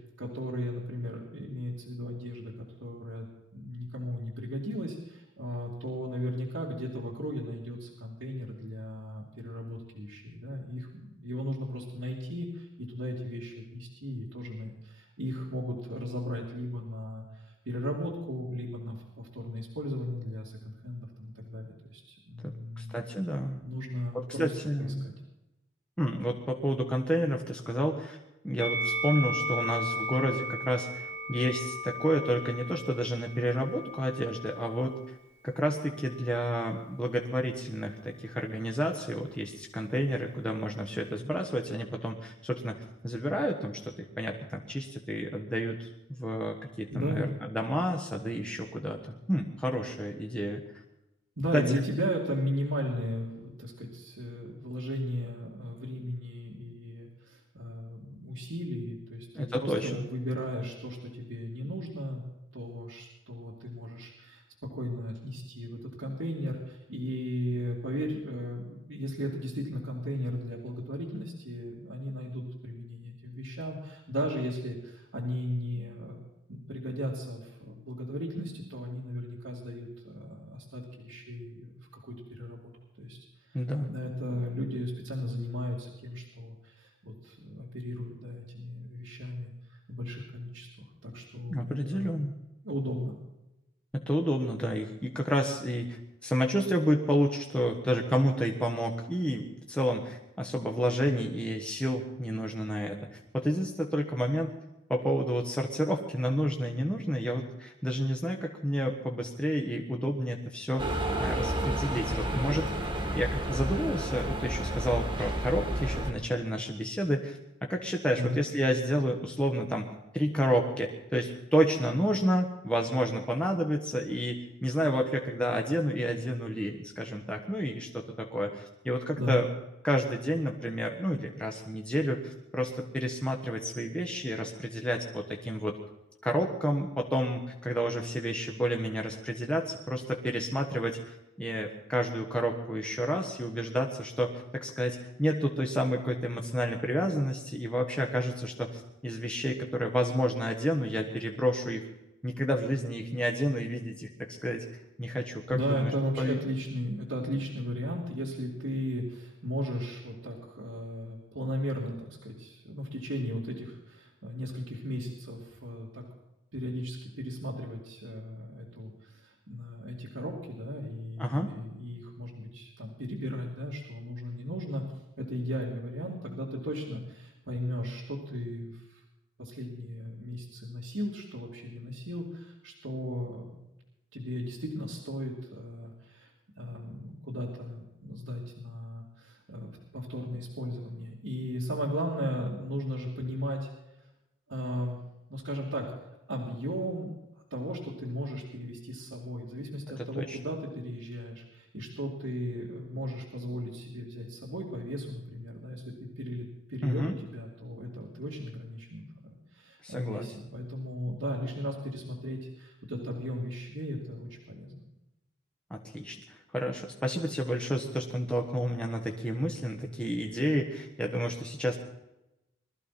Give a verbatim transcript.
которые, например, имеется в виду одежда, которая никому не пригодилась, а, то наверняка где-то в округе найдется контейнер для переработки вещей, да. Их его нужно просто найти и туда эти вещи отнести, и тоже на их могут разобрать либо на переработку, либо на повторное использование для секонд-хендов там и так далее. То есть, Так, кстати, да. нужно Вот, кстати, просто поискать. м, вот по поводу контейнеров ты сказал, я вот вспомнил, что у нас в городе как раз есть такое, только не то, что даже на переработку одежды, а вот как раз-таки для благотворительных таких организаций. Вот есть контейнеры, куда можно все это сбрасывать, они потом, собственно, забирают там что-то, их, понятно, там чистят и отдают в какие-то, Да-да. наверное, дома, сады, еще куда-то. М, хорошая идея. Да, и для Кстати, тебя это минимальные, так сказать, э, вложения э, времени и э, усилий. То есть ты это просто точно. выбираешь то, что тебе не нужно, то, что ты можешь спокойно отнести в этот контейнер. И поверь, э, если это действительно контейнер для благотворительности, они найдут применение этим вещам. Даже если они не э, пригодятся в благотворительности, то они наверняка сдают э, остатки вещей в какую-то переработку. То есть Да. на это люди специально занимаются тем, что вот э, оперируют, да, этими вещами в больших количествах. Так что Определенно. э, удобно. Это удобно, да. И, и как раз и самочувствие будет получше, что даже кому-то и помог, и в целом особо вложений и сил не нужно на это. Вот единственный только момент по поводу вот сортировки на нужное и ненужное. Я вот даже не знаю, как мне побыстрее и удобнее это все распределить. Вот, может, я как-то задумывался, вот ты еще сказал про коробки еще в начале нашей беседы. А как считаешь, вот если я сделаю условно там три коробки, то есть точно нужно, возможно понадобится, и не знаю вообще, когда одену и одену ли, скажем так, ну и что-то такое. И вот Да. как-то каждый день, например, ну или раз в неделю просто пересматривать свои вещи и распределять по таким вот коробкам, потом, когда уже все вещи более-менее распределятся, просто пересматривать и каждую коробку еще раз и убеждаться, что, так сказать, нету той самой какой-то эмоциональной привязанности, и вообще окажется, что из вещей, которые, возможно, одену, я переброшу их, никогда в жизни их не одену и видеть их, так сказать, не хочу. Как Да, думаешь, это вообще твои? отличный, это отличный вариант, если ты можешь вот так э, планомерно, так сказать, ну, в течение вот этих э, нескольких месяцев э, так периодически пересматривать э, эту, э, эти коробки, да, и, Ага, и их, может быть, там перебирать, да, что нужно, не нужно, это идеальный вариант, тогда ты точно поймешь, что ты в последние месяцы носил, что вообще не носил, что тебе действительно стоит э, э, куда-то сдать на э, повторное использование. И самое главное, нужно же понимать, э, ну скажем так, объем того, что ты можешь перевести с собой, в зависимости от это того, точно. куда ты переезжаешь и что ты можешь позволить себе взять с собой по весу, например, да, если ты перелет, перелет у Мгм, тебя, то это ты очень ограничен в э, весе. согласен. Поэтому, да, лишний раз пересмотреть вот этот объем вещей, это очень полезно. Отлично. Хорошо. Спасибо тебе большое за то, что натолкнул меня на такие мысли, на такие идеи. Я думаю, что сейчас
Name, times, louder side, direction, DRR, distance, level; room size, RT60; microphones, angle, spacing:
voice 1, 0.2-3.3 3.5-22.9 23.6-24.5 24.8-25.1 46.9-47.3 51.4-62.2 62.5-64.4 64.7-76.2 76.5-81.7 82.0-82.7 83.0-83.2 83.9-90.7 91.0-92.2 92.6-93.1 118.1-118.4 129.2-129.4 155.5-166.0 166.5-174.8 175.2-179.0 179.4-183.6 184.1-186.3 186.6-193.7 194.5-195.0 195.3-195.9 196.3-197.1 197.5-214.8, equal, 85° right, -6 dB, 2.7 m, -36 dB
voice 2, 22.4-23.6 24.1-25.1 26.0-28.2 28.4-35.0 35.4-50.6 51.5-51.6 59.3-60.0 83.5-83.9 91.5-92.3 93.9-104.5 104.9-119.9 120.1-129.5 129.8-135.8 136.2-151.8 152.2-154.6 155.0-155.9 156.2-156.4 171.2-171.5 200.0-200.4 206.8-207.2 209.8-210.2 215.7-221.8, equal, 5° left, 1 dB, 1.2 m, -30 dB
Musical instrument, 28.6-35.0 35.8-36.8, equal, 30° left, 2.6 m, -36 dB
sound 1, 110.8-116.1, right 1 dB, 25° right, 1.8 m, -31 dB
21.5 x 13.5 x 4.2 m, 0.92 s
head